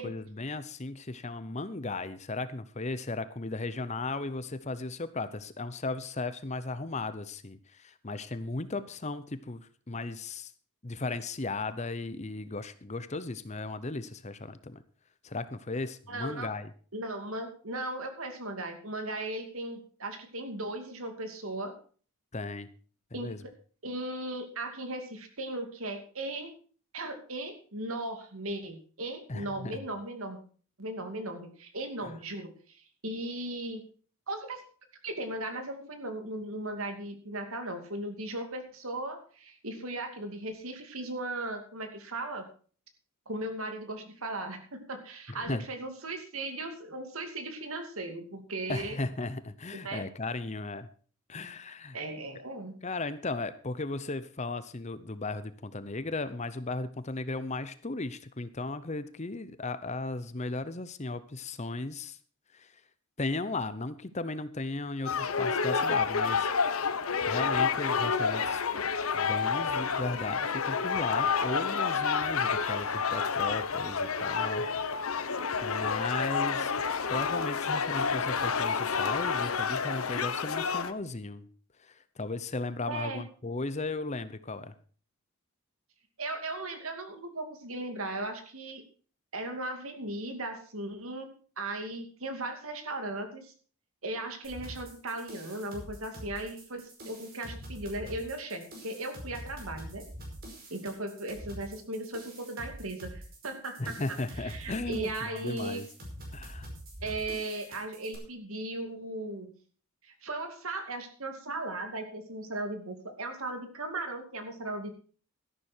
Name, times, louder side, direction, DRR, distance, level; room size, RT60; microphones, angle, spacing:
voice 1, 0.0-10.5 10.8-14.8 15.2-16.7 22.3-22.7 23.1-23.5 29.3-29.8 32.0-32.1 45.3-45.6 48.7-50.9 51.3-52.0 52.8-62.2 62.5-62.8 63.2-66.5 67.2-68.6 69.1-75.2 75.6-76.7 77.1-81.5 81.8-84.7 103.8-105.9 106.3-106.7, left 3 dB, 30° left, 13 dB, 0.8 m, -36 dB
voice 2, 16.1-16.5 16.9-21.7 23.1-23.5 23.8-26.5 26.9-30.4 30.8-33.8 34.3-34.6 35.0-42.4 43.3-49.0 49.8-50.0 51.9-52.7 82.9-83.2 86.2-88.8 89.3-93.5 94.0-100.0 100.7-104.0 104.3-105.8 107.0-109.5 110.0-114.9, right 2 dB, 70° right, 6 dB, 2.5 m, -37 dB
sound 1, 65.1-80.9, left 5 dB, 75° left, 1.0 m, -29 dB
sound 2, 94.4-108.2, equal, 45° right, 5.0 m, -45 dB
13.0 x 11.5 x 4.5 m, 0.42 s
head